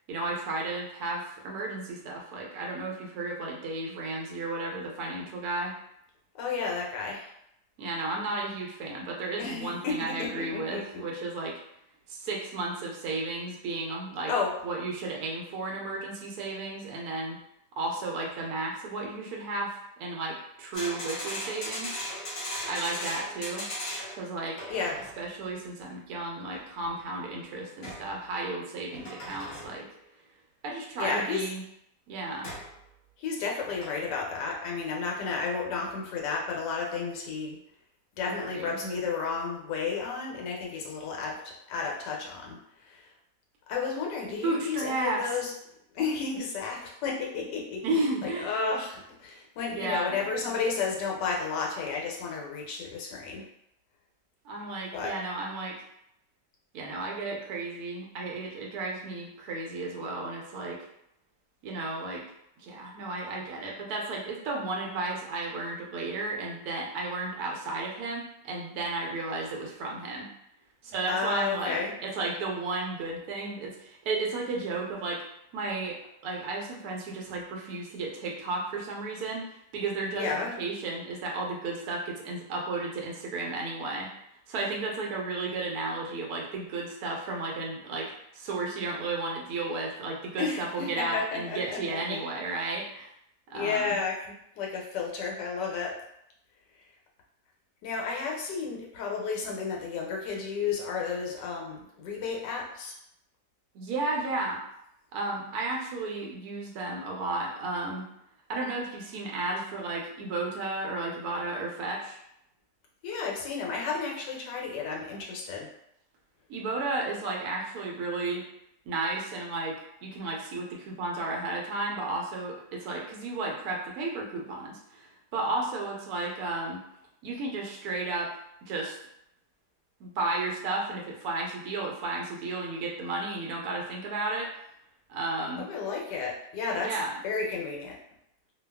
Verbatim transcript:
you know, I try to have emergency stuff. Like, I don't know if you've heard of, like, Dave Ramsey or whatever, the financial guy. Oh, yeah, that guy. Yeah, no, I'm not a huge fan, but there is one thing I agree with, which is, like, six months of savings being, like, oh. what you should aim for in emergency savings, and then also, like, the max of what you should have in, like, true liquid savings. I like that, too. Because, like, yeah. especially since I'm young, like, compound interest and stuff, high-yield savings accounts, like, I just try yeah, to be, yeah. He's definitely right about that. I mean, I'm not gonna, I won't knock him for that, but a lot of things he definitely rubs me the wrong way on, and I think he's a little out of, out of touch on. I was wondering, do you use any of those? Exactly. Like, ugh. When, yeah. you know, whenever somebody says don't buy the latte, I just want to reach through the screen. I'm like, but, yeah, no, I'm like, yeah, no, I get it crazy. I it, it drives me crazy as well, and it's like, you know, like, yeah, no, I, I get it, but that's like, it's the one advice I learned later, and then I learned outside of him, and then I realized it was from him. So that's uh, why I'm okay. like, it's like the one good thing. It's it, it's like a joke of like, my, like, I have some friends who just, like, refuse to get TikTok for some reason, because their justification yeah. is that all the good stuff gets in- uploaded to Instagram anyway. So I think that's, like, a really good analogy of, like, the good stuff from, like, a, like, source you don't really want to deal with. Like, the good stuff will get out and get to you anyway, right? Um, yeah, like a filter. I love it. Now, I have seen probably something that the younger kids use are those um, rebate apps. Yeah, yeah. Um, I actually use them a lot. Um, I don't know if you've seen ads for like Ibotta or like Ibotta or Fetch. Yeah, I've seen them. I haven't actually tried it yet. I'm interested. Ibotta is like actually really nice, and like you can like see what the coupons are ahead of time, but also it's like, because you like prep the paper coupons, but also it's like um, you can just straight up just buy your stuff, and if it flags a deal, it flags a deal, and you get the money, and you don't got to think about it. Um, oh, I like it. Yeah, that's yeah. very convenient.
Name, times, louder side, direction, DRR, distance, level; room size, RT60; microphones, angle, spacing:
voice 1, 0.1-5.7 7.8-11.6 12.1-14.3 14.6-17.4 17.8-22.0 22.7-23.7 24.1-24.7 25.2-29.9 30.6-31.6 32.1-32.5 38.4-38.8 44.3-45.2 47.8-48.5 49.7-50.3 54.4-55.8 56.7-60.8 61.6-62.2 62.6-70.3 70.8-75.2 75.5-80.3 80.6-84.1 84.5-93.1 93.5-94.0 103.7-104.6 105.1-108.1 108.5-112.2 116.5-118.4 118.8-126.8 127.2-128.3 128.6-129.0 130.0-134.5 135.1-135.6 136.8-137.1, right 2 dB, 70° right, -1 dB, 1.1 m, -33 dB
voice 2, 6.3-7.3 9.4-11.0 14.3-14.5 24.7-25.0 31.0-31.5 33.2-37.6 38.2-43.1 43.7-45.5 45.9-47.8 48.2-53.5 54.9-55.2 71.1-72.0 80.1-80.6 90.4-92.2 93.5-96.0 97.8-102.9 113.0-115.7 135.6-137.0 137.2-138.0, left 5 dB, 80° left, -1 dB, 1.2 m, -32 dB
sound 1, 20.7-24.2 24.6-25.2 27.8-28.1 28.9-29.8 32.4-32.7 33.7-33.9, equal, 55° left, 1.0 m, -37 dB
2.7 x 2.3 x 2.2 m, 0.76 s
omnidirectional pair, 1.8 m